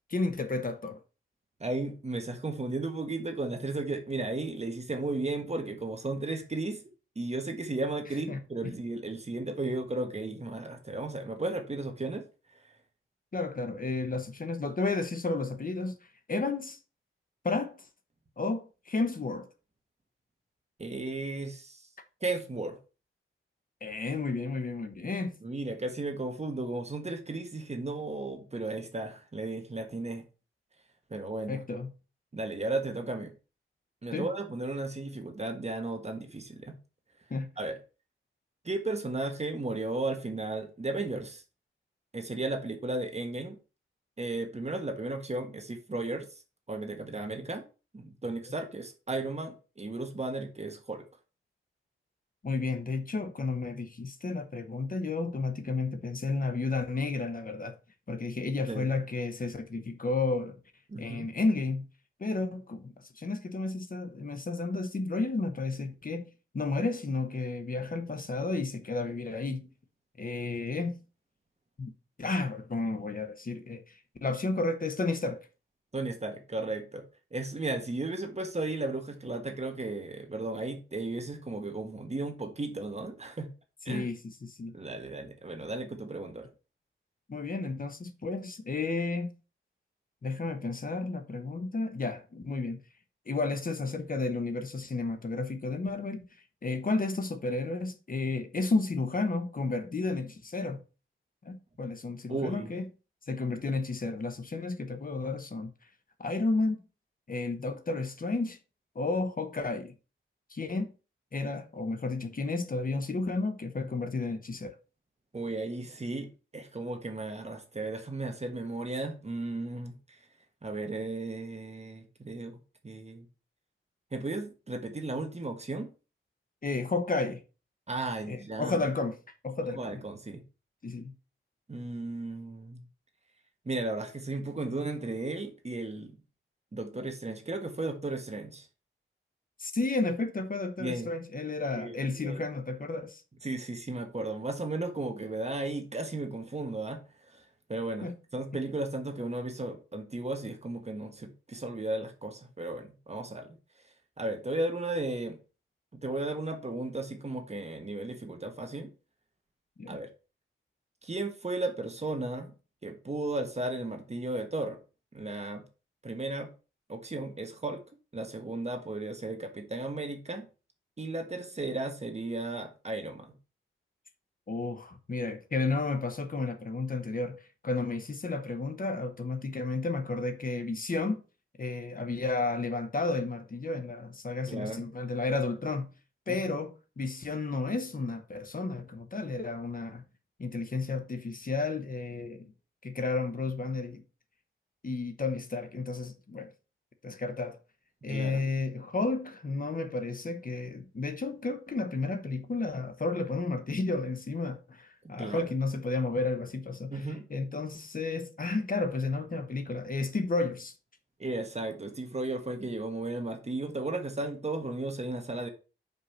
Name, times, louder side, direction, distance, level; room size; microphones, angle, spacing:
voice 1, 0.1-1.0 8.3-8.7 13.3-16.0 16.3-16.8 17.4-17.8 18.4-19.5 23.8-25.4 31.5-31.9 34.1-34.3 37.3-37.5 52.4-57.7 58.1-60.6 61.0-61.8 62.2-66.3 66.5-69.7 70.2-71.0 71.8-71.9 72.2-75.4 83.9-84.7 87.3-89.3 90.2-92.8 93.3-96.2 96.6-100.8 101.4-102.9 103.3-105.7 106.2-106.8 107.3-108.6 108.9-109.9 110.5-110.9 111.3-114.7 126.6-127.4 128.3-129.2 129.4-130.0 130.8-131.1 139.6-143.2 148.0-148.1 159.8-160.0 174.5-177.4 177.6-181.2 181.6-185.9 186.3-190.0 190.4-192.5 192.8-194.0 194.8-196.5 197.0-197.6 198.0-207.0 207.3-210.7, left 3 dB, 40° left, 1.1 m, -32 dB
voice 2, 1.6-6.8 7.1-12.2 12.5-12.6 20.8-21.8 22.2-22.8 25.4-30.2 31.1-31.6 32.3-33.3 34.0-36.8 37.6-37.8 38.6-41.4 42.1-43.6 44.2-46.4 46.7-47.6 47.9-51.0 58.6-58.9 60.9-61.3 75.9-77.0 77.3-83.5 83.8-84.1 84.7-86.5 102.3-102.7 115.3-120.2 120.6-122.6 122.8-123.2 124.1-125.9 127.9-128.8 129.8-130.4 131.7-132.8 133.6-136.2 136.7-138.7 140.8-141.2 141.7-142.4 143.4-147.0 147.3-153.5 154.2-155.4 155.9-158.9 159.9-160.1 161.0-162.5 162.8-164.8 165.1-165.6 166.0-166.5 166.9-167.8 168.1-170.5 171.0-173.3 184.5-184.9 186.3-186.6 198.1-198.4 205.0-205.5 206.9-207.2 211.2-215.5, right 2 dB, 30° right, 1.5 m, -35 dB
5.4 x 4.8 x 5.7 m
wide cardioid pair, 105°, 21 cm